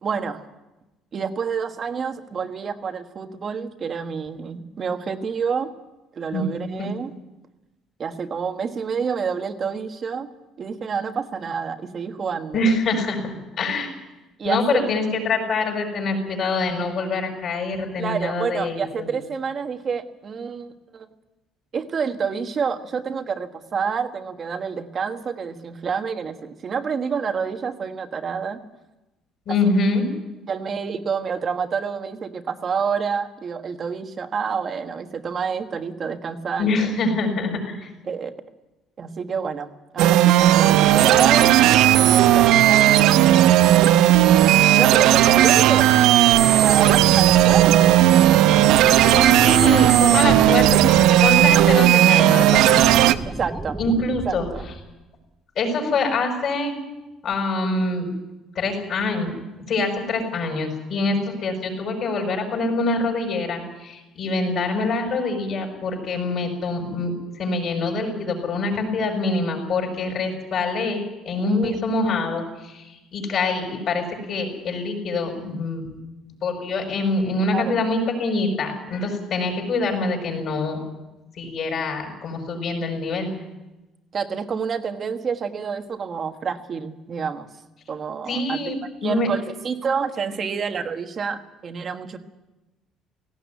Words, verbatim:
Bueno, y después de dos años volví a jugar al fútbol, que era mi, mi objetivo, lo logré, y hace como un mes y medio me doblé el tobillo y dije, no, no pasa nada, y seguí jugando. Y No, hace, pero tienes que tratar de tener cuidado de no volver a caer ni claro, nada bueno, y hace tres de... semanas dije, "Mm, esto del tobillo, yo tengo que reposar, tengo que darle el descanso, que desinflame, que necesito. Si no aprendí con la rodilla, soy una tarada. Así que Ujú. fui al médico, mi traumatólogo me dice, ¿qué pasó ahora? Digo, el tobillo. Ah, bueno, me dice, toma esto, listo, descansá, listo. Eh, así que bueno, ahora estoy con el tobillo. No, pero lo que sí que, la verdad que para jugar es difícil. Sí, sumar a jugar constante no se cae. Exacto, Incluso, exacto. eso fue hace am, tres años. Sí, hace tres años. Y en estos días yo tuve que volver a ponerme una rodillera y vendarme la rodilla porque me to- se me llenó de líquido por una cantidad mínima porque resbalé en un piso mojado y caí y parece que el líquido mm, volvió en, en una cantidad Claro, muy pequeñita. Entonces tenía que cuidarme de que no siguiera como subiendo el nivel. claro, tenés como una tendencia, ya quedó eso como frágil, digamos, como ante Sí, cualquier me, golpecito, ya enseguida la rodilla genera mucho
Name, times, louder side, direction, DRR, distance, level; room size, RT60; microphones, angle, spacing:
voice 1, 0.0-0.4 1.1-5.7 6.1-7.1 8.0-10.3 10.6-12.6 14.4-14.9 18.0-21.1 21.7-28.6 29.6-29.7 30.5-36.8 38.0-38.3 39.0-41.6 41.9-43.2 44.8-45.9 46.6-48.1 53.2-53.8 54.2-54.4 71.5-71.8 77.5-77.7 84.1-87.5 87.9-88.6 89.0-92.2, right 6 dB, 30° right, 7 dB, 1.4 m, -28 dB
voice 2, 12.5-13.9 14.4-19.1 29.5-30.1 36.6-37.9 43.1-43.6 49.0-53.0 53.8-54.5 55.6-56.7 57.2-58.1 58.5-59.3 59.7-67.1 67.4-75.8 76.3-80.8 81.4-83.3 88.3-88.8 89.0-89.3, left 3 dB, 45° left, 3 dB, 5.8 m, -25 dB
sound 1, 40.0-53.1, right 13 dB, 80° right, 0.7 m, -15 dB
sound 2, 46.2-52.0 52.4-54.9 57.3-57.4, right 2 dB, 15° right, 0.9 m, -32 dB
18.0 x 17.0 x 9.4 m, 1.0 s
cardioid pair, 165°, 0 cm